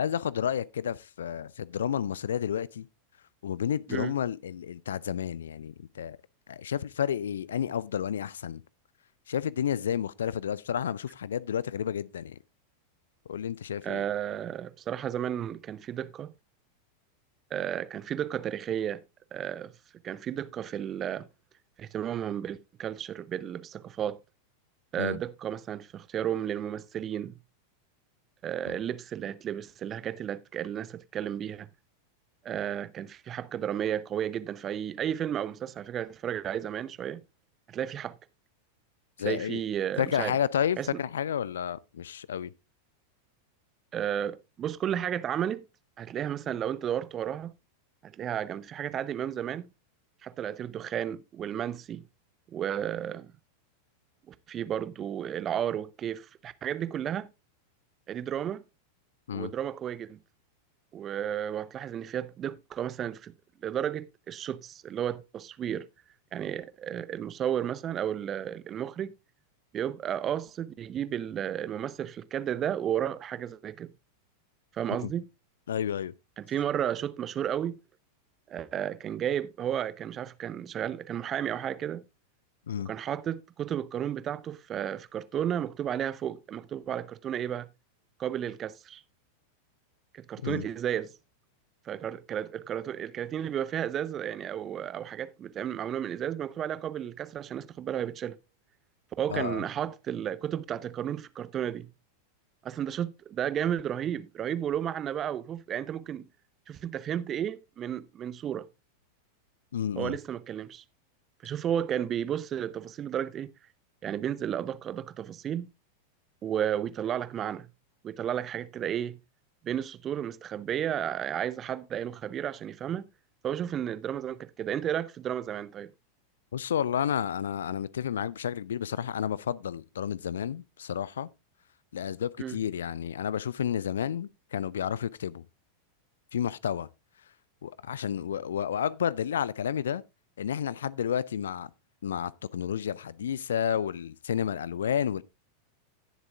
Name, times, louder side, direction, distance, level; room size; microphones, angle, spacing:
voice 1, 0.0-2.9 3.4-6.2 6.5-8.6 9.3-12.4 13.3-14.0 25.0-25.2 28.7-28.8 39.2-39.6 40.0-42.5 59.3-59.5 75.0-75.1 75.7-76.1 82.7-82.9 90.4-90.6 99.3-99.6 109.7-110.2 126.5-131.3 131.9-135.4 136.3-136.9 137.6-140.0 140.4-141.7 142.0-145.2, left 9 dB, 65° left, 0.4 m, -31 dB
voice 2, 13.8-16.3 17.5-19.0 19.3-19.7 20.0-21.3 21.8-24.2 24.9-27.3 28.4-31.7 32.4-37.2 37.7-38.1 39.2-40.4 40.8-40.9 43.9-45.6 46.0-47.5 48.0-49.7 50.2-52.0 52.5-53.3 54.3-57.3 58.1-58.6 59.3-60.2 60.9-63.3 63.6-65.8 66.3-69.1 69.7-73.9 74.7-75.2 76.4-77.8 78.5-82.0 82.9-87.7 88.2-89.0 90.1-91.2 91.9-98.4 99.2-101.9 102.6-106.3 106.7-108.7 110.0-110.8 111.4-113.5 114.0-115.7 116.4-117.7 118.0-119.2 119.6-123.1 123.4-125.9 132.4-132.6, right 10 dB, 25° right, 0.7 m, -33 dB
17.5 x 7.2 x 2.3 m
figure-of-eight pair, 90°, 0 cm